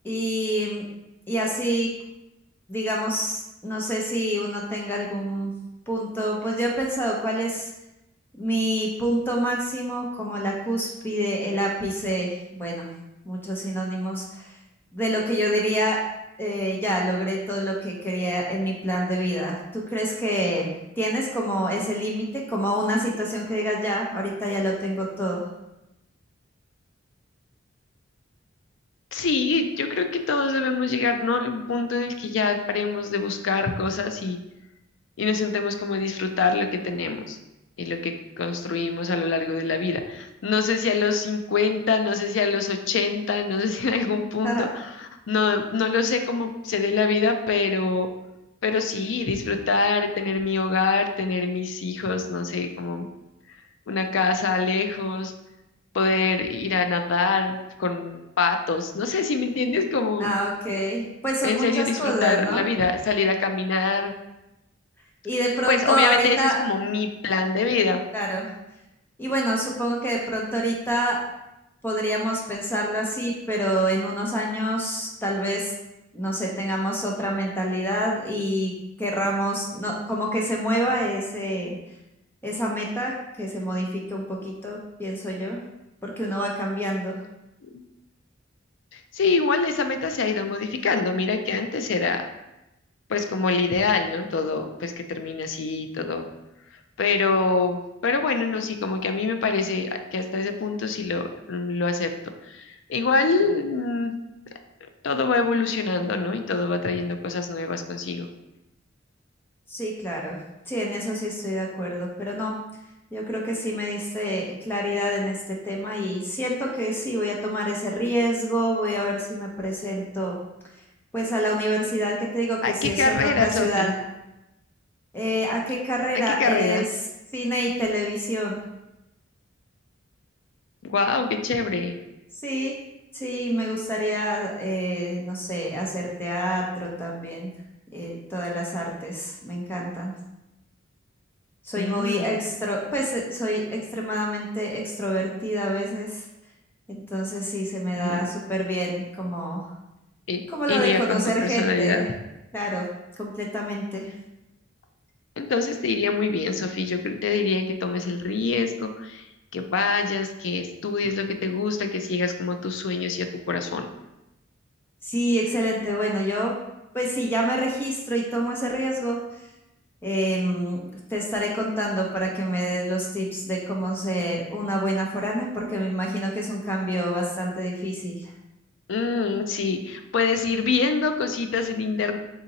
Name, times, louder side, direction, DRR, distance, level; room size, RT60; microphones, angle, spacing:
voice 1, 0.0-0.8 1.3-1.9 2.7-5.5 5.9-7.7 8.3-12.9 13.2-14.6 14.9-16.0 16.4-25.5 44.4-44.7 60.2-62.6 65.2-66.6 68.1-68.5 69.2-71.2 71.8-75.7 76.1-78.7 79.0-81.7 82.4-83.1 83.4-85.6 86.0-87.2 109.7-110.4 110.7-112.5 113.1-120.4 121.1-123.9 125.1-126.8 127.3-128.6 132.4-132.7 133.1-137.5 137.9-140.1 141.6-146.2 146.9-149.7 150.5-152.1 152.5-152.9 153.2-154.1 165.0-166.5 166.9-169.2 170.0-178.3, equal, 10° left, -2 dB, 0.7 m, -27 dB
voice 2, 29.1-34.4 35.2-37.4 37.8-48.1 48.6-53.1 53.9-55.3 55.9-60.4 61.4-64.1 65.7-68.0 87.6-87.7 88.9-92.3 93.1-96.3 97.0-102.1 102.5-104.1 105.0-108.3 122.6-124.0 126.3-126.9 130.8-132.0 141.8-142.4 148.0-148.2 150.3-150.4 150.7-152.0 155.4-159.3 159.5-163.9 178.9-182.2, left 4 dB, 75° left, 7 dB, 0.4 m, -25 dB
3.7 x 2.9 x 3.9 m, 0.94 s
head